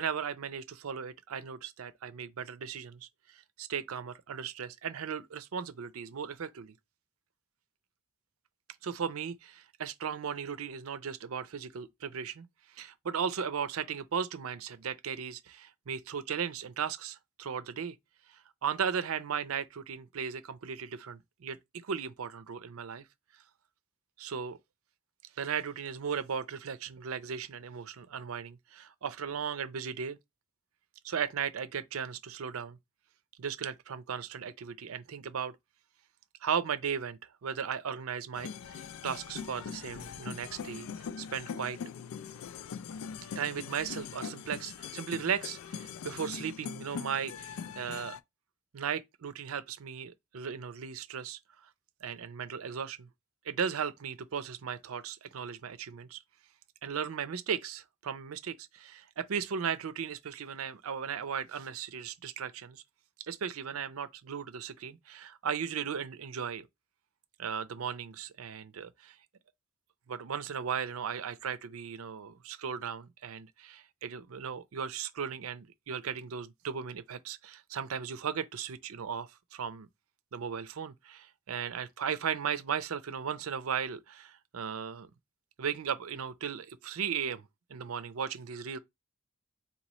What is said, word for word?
Whenever I manage to follow it, I notice that I make better decisions, stay calmer under stress, and handle responsibilities more effectively. So, for me, a strong morning routine is not just about physical preparation, but also about setting a positive mindset that carries me through challenges and tasks throughout the day. On the other hand, my night routine plays a completely different yet equally important role in my life. So, the night routine is more about reflection, relaxation, and emotional unwinding after a long and busy day. So, at night, I get chance to slow down, disconnect from constant activity, and think about how my day went, whether I organize my tasks for the same you know, next day, spend quiet time with myself, or simplex, simply relax before sleeping. You know, my uh, night routine helps me, you know, release stress and, and mental exhaustion. It does help me to process my thoughts, acknowledge my achievements, and learn my mistakes from mistakes. A peaceful night routine, especially when I when I avoid unnecessary dis- distractions, especially when I am not glued to the screen, I usually do en- enjoy uh, the mornings. And uh, but once in a while, you know, I, I try to be you know scroll down, and it, you know you're scrolling and you're getting those dopamine effects. Sometimes you forget to switch you know off from the mobile phone, and I, I find my, myself you know once in a while uh, waking up you know till three a m in the morning watching these reels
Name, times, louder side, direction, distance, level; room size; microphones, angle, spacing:
voice 1, 0.0-6.7 8.8-12.5 12.7-18.0 18.3-21.6 21.8-23.1 24.2-24.6 25.4-30.2 31.0-32.8 33.4-35.6 36.4-40.9 41.2-41.8 43.4-48.2 48.7-51.4 52.0-53.1 53.5-56.2 56.8-62.8 63.3-66.7 67.4-69.2 70.1-79.9 80.3-85.1 85.6-88.8, right 7 dB, 80° right, 0.5 m, -36 dB
sound 1, 38.3-48.2, left 6 dB, 85° left, 0.4 m, -42 dB
4.0 x 3.0 x 4.0 m
head